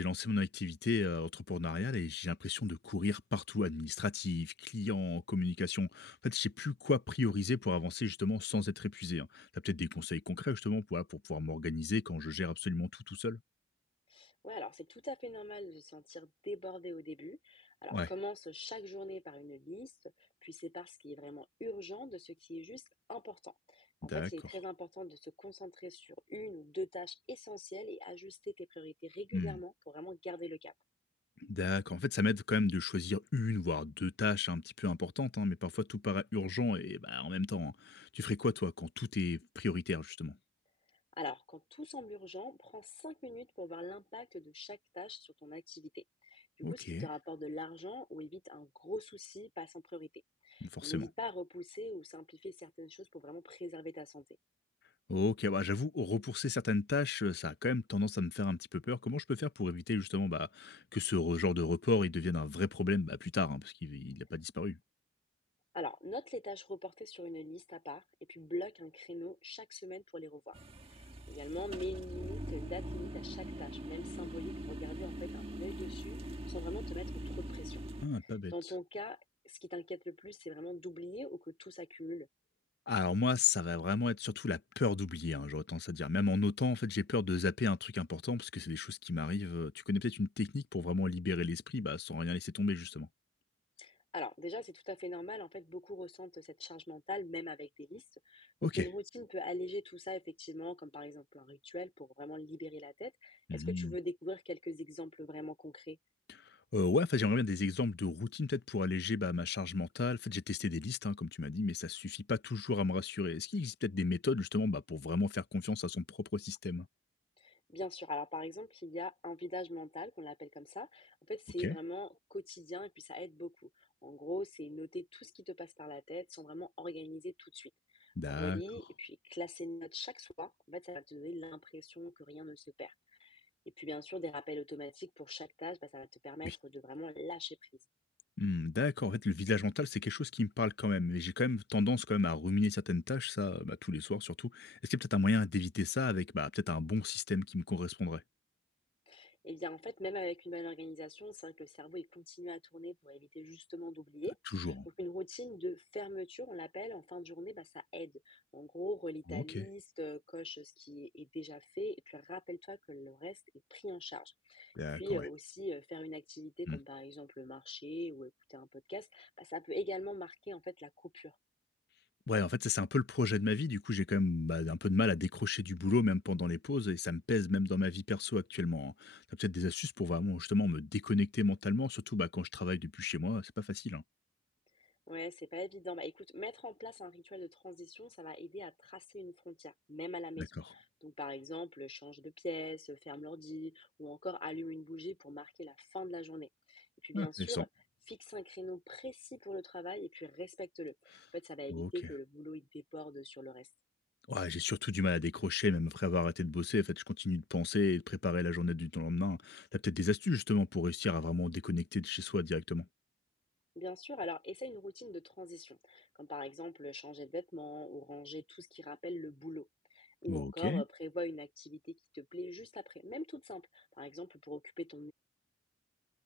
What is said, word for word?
J'ai lancé mon activité euh, entrepreneuriale et j'ai l'impression de courir partout, administratif, client, communication. En fait, je sais plus quoi prioriser pour avancer justement sans être épuisé. Tu as peut-être des conseils concrets justement pour, voilà, pour pouvoir m'organiser quand je gère absolument tout tout seul. Ouais, alors c'est tout à fait normal de se sentir débordé au début. Alors Ouais, commence chaque journée par une liste, puis sépare ce qui est vraiment urgent de ce qui est juste important. En fait, il est très d'accord. important de se concentrer sur une ou deux tâches essentielles et ajuster tes priorités Hmm. régulièrement pour vraiment garder le cap. D'accord. En fait, ça m'aide quand même de choisir une, voire deux tâches un petit peu importantes, hein, mais parfois tout paraît urgent et bah, en même temps, hein. Tu ferais quoi toi quand tout est prioritaire justement? Alors, quand tout semble urgent, prends cinq minutes pour voir l'impact de chaque tâche sur ton activité. Du coup, ce Ok, qui te rapporte de l'argent ou évite un gros souci passe en priorité. Et forcément. n'hésite pas à repousser ou simplifier certaines choses pour vraiment préserver ta santé. OK, bah, j'avoue, repousser certaines tâches, heu, ça a quand même tendance à me faire un petit peu peur. Comment je peux faire pour éviter justement, bah, que ce re genre de report, il devienne un vrai problème, bah, plus tard, hein, parce qu'il n'a pas disparu? Alors, note les tâches reportées sur une liste à part et puis bloque un créneau chaque semaine pour les revoir. Également, mets une limite, une date limite à chaque tâche, même symbolique, pour garder en fait un œil dessus sans vraiment te mettre trop de pression. Ah, pas Dans bête. ton cas, ce qui t'inquiète le plus, c'est vraiment d'oublier ou que tout s'accumule. Alors moi, ça va vraiment être surtout la peur d'oublier, hein, j'aurais tendance à dire. Même en notant, en fait, j'ai peur de zapper un truc important parce que c'est des choses qui m'arrivent, heu. Tu connais peut-être une technique pour vraiment libérer l'esprit, bah, sans rien laisser tomber justement? Alors, déjà, c'est tout à fait normal. En fait, beaucoup ressentent cette charge mentale, même avec des listes. Donc, une OK. routine peut alléger tout ça, effectivement, comme par exemple un rituel pour vraiment libérer la tête. Est-ce que tu Mmh. veux découvrir quelques exemples vraiment concrets? Heu, ouais, en fait, j'aimerais bien des exemples de routines peut-être pour alléger, bah, ma charge mentale. En fait, j'ai testé des listes, hein, comme tu m'as dit, mais ça suffit pas toujours à me rassurer. Est-ce qu'il existe peut-être des méthodes justement, bah, pour vraiment faire confiance à son propre système? Bien sûr. Alors, par exemple, il y a un vidage mental, qu'on l'appelle comme ça. En fait, c'est OK, vraiment quotidien et puis ça aide beaucoup. En gros, c'est noter tout ce qui te passe par la tête sans vraiment organiser tout de suite. Relis et d'accord. puis classer une note chaque soir. En fait, ça va te donner l'impression que rien ne se perd. Et puis, bien sûr, des rappels automatiques pour chaque tâche, bah, ça va te Oui. permettre de vraiment lâcher prise. Mmh, d'accord, en fait, le village mental, c'est quelque chose qui me parle quand même, mais j'ai quand même tendance quand même à ruminer certaines tâches, ça, bah, tous les soirs surtout. Est-ce qu'il y a peut-être un moyen d'éviter ça avec, bah, peut-être un bon système qui me correspondrait? Et bien, en fait, même avec une bonne organisation, c'est vrai que le cerveau, il continue à tourner pour éviter justement Bah, d'oublier. toujours, hein. Donc, une routine de fermeture, on l'appelle, en fin de journée, bah, ça aide. En gros, relis ta OK. liste, euh, coche ce qui est est déjà fait, et puis rappelle-toi que le reste est pris en charge. Puis D'accord, euh, ouais. aussi, euh, faire une activité Mmh. comme par exemple marcher ou écouter un podcast, bah, ça peut également marquer en fait la coupure. Ouais, en fait, ça, c'est un peu le projet de ma vie. Du coup, j'ai quand même, bah, un peu de mal à décrocher du boulot, même pendant les pauses, et ça me pèse même dans ma vie perso actuellement, hein. Tu peut-être des astuces pour vraiment, justement, me déconnecter mentalement, surtout, bah, quand je travaille depuis chez moi, c'est pas facile, hein. Ouais, c'est pas évident. Bah, écoute, mettre en place un rituel de transition, ça va aider à tracer une frontière, même à la maison. D'accord. Donc, par exemple, change de pièce, ferme l'ordi, ou encore allume une bougie pour marquer la fin de la journée. Et puis, Ouais, bien sûr, intéressant. fixe un créneau précis pour le travail et puis respecte-le. En fait, ça va éviter OK. que le boulot il déborde sur le reste. Ouais, j'ai surtout du mal à décrocher, même après avoir arrêté de bosser. En fait, je continue de penser et de préparer la journée du lendemain. T'as peut-être des astuces, justement, pour réussir à vraiment déconnecter de chez soi directement? Bien sûr, alors essaie une routine de transition, comme par exemple changer de vêtements ou ranger tout ce qui rappelle le boulot. Ou encore OK. euh, prévois une activité qui te plaît juste après, même toute simple. Par exemple, pour occuper ton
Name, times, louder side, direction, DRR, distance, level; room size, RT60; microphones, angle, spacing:
voice 1, 0.0-13.4 17.9-18.1 24.1-24.3 29.3-29.6 31.4-40.4 46.6-47.1 50.6-51.1 55.1-64.8 78.0-78.5 82.9-93.1 98.6-98.9 103.5-103.9 106.7-116.9 121.6-121.8 128.2-128.6 136.4-136.6 138.4-148.2 154.5-154.9 159.3-159.6 164.8-165.3 166.7-166.8 172.3-184.0 190.4-190.5 197.1-197.6 201.7-201.9 204.3-212.9 220.3-220.8, left 3 dB, 50° left, 0.6 m, -33 dB
voice 2, 14.1-19.9 20.2-22.8 23.1-30.7 41.2-50.1 50.4-54.2 65.7-68.0 68.3-70.6 71.0-77.8 78.5-82.3 93.8-106.0 117.4-123.7 124.0-127.7 128.0-132.9 133.2-133.4 133.8-137.6 149.1-163.4 163.7-171.3 185.1-197.7 198.1-203.7 213.7-219.7 219.9-225.1, left 1 dB, 30° left, 3.3 m, -43 dB
sound 1, 70.5-78.1, right 1 dB, 30° right, 1.6 m, -42 dB
open air
head